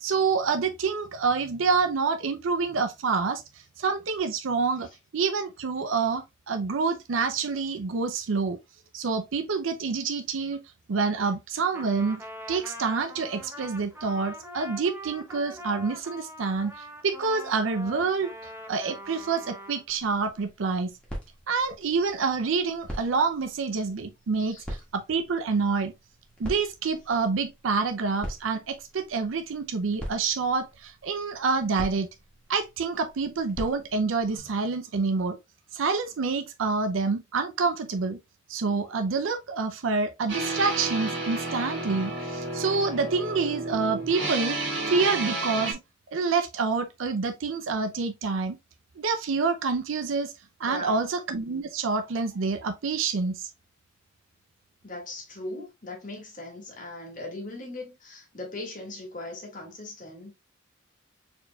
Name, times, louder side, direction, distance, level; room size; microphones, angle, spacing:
voice 1, 0.0-3.4 3.8-8.6 8.9-10.6 10.9-18.3 18.7-21.0 21.5-25.9 26.4-32.1 32.5-35.4 35.7-38.2 38.5-45.8 46.1-48.6 49.0-50.3 50.6-53.5, right 4 dB, 85° right, 0.5 m, -27 dB
Trumpet, 11.7-19.8, left 1 dB, 10° right, 0.8 m, -42 dB
sound 1, 19.9-34.4, equal, 5° left, 1.7 m, -43 dB
sound 2, 40.3-45.7, right 2 dB, 70° right, 2.1 m, -31 dB
voice 2, 50.6-51.1 54.8-60.3, left 2 dB, 45° left, 1.9 m, -39 dB
4.4 x 4.4 x 2.2 m
head